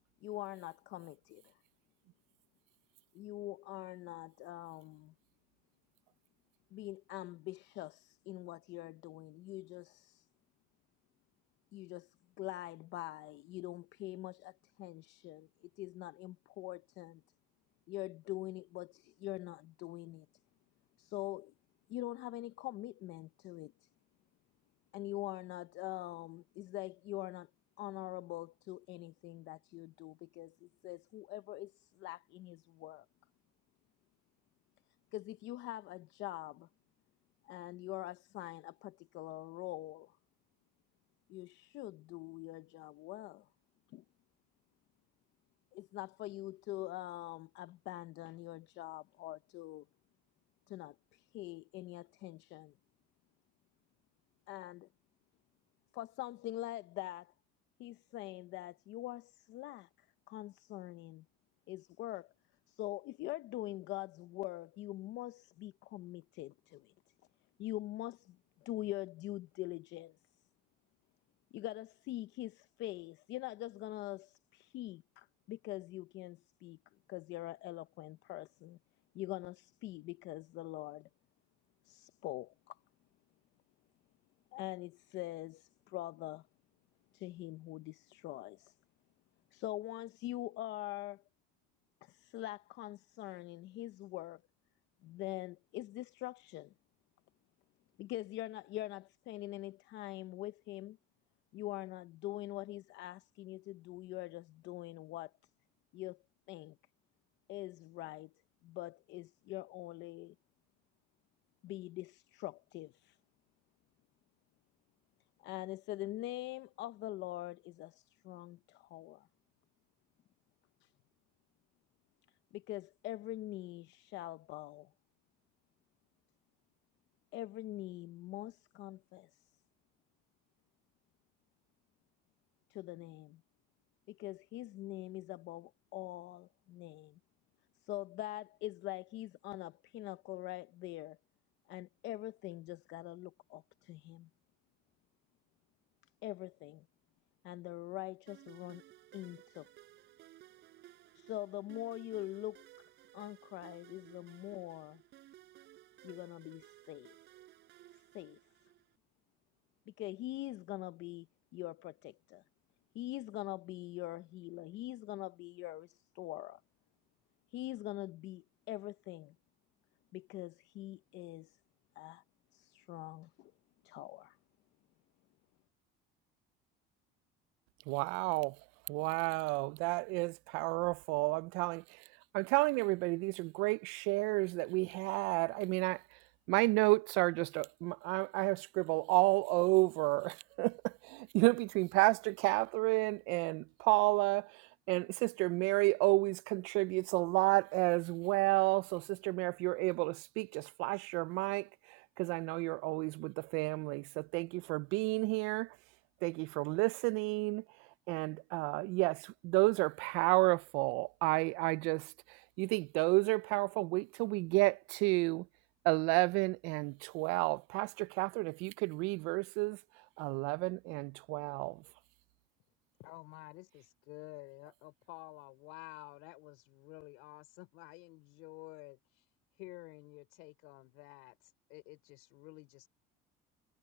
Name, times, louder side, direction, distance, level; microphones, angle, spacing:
voice 1, 0.2-1.6 3.1-5.1 6.7-10.2 11.7-17.2 17.9-20.3 21.0-21.5 21.9-23.7 24.9-27.5 27.8-33.1 35.1-36.7 37.4-40.2 41.3-43.5 43.9-44.0 45.7-49.9 50.7-52.7 54.5-54.9 55.9-57.3 57.8-61.2 61.7-62.3 62.7-66.9 67.6-70.2 71.5-76.8 77.1-78.8 79.1-81.1 81.8-82.8 84.5-86.5 87.1-88.7 89.5-91.2 92.0-94.4 95.0-96.7 98.0-101.0 101.5-105.3 105.9-106.2 106.5-106.8 107.5-108.3 108.6-110.3 111.6-113.2 115.4-119.3 120.8-120.9 122.5-124.9 127.3-129.3 132.7-133.4 134.1-137.2 137.8-141.2 141.7-144.3 146.2-146.9 147.4-148.8 149.1-149.7 151.1-152.7 153.1-155.0 156.0-157.2 158.1-158.4 159.9-161.3 161.5-162.4 162.9-166.6 167.5-169.3 170.1-171.6 171.9-172.2 172.5-173.5 173.8-174.4, left 16 dB, 60° left, 0.8 m, -44 dB
sound 1, 148.3-158.9, right 14 dB, 55° right, 4.5 m, -59 dB
voice 2, 177.9-178.6 178.9-181.8 182.3-186.0 186.5-194.5 194.9-201.7 202.2-205.7 206.2-207.6 208.1-212.1 212.6-215.4 215.8-219.8 220.2-221.8, right 25 dB, 85° right, 0.5 m, -31 dB
voice 3, 223.0-229.0 229.6-231.4 231.7-232.9, left 23 dB, 85° left, 4.3 m, -51 dB
cardioid pair, 140°, 21 cm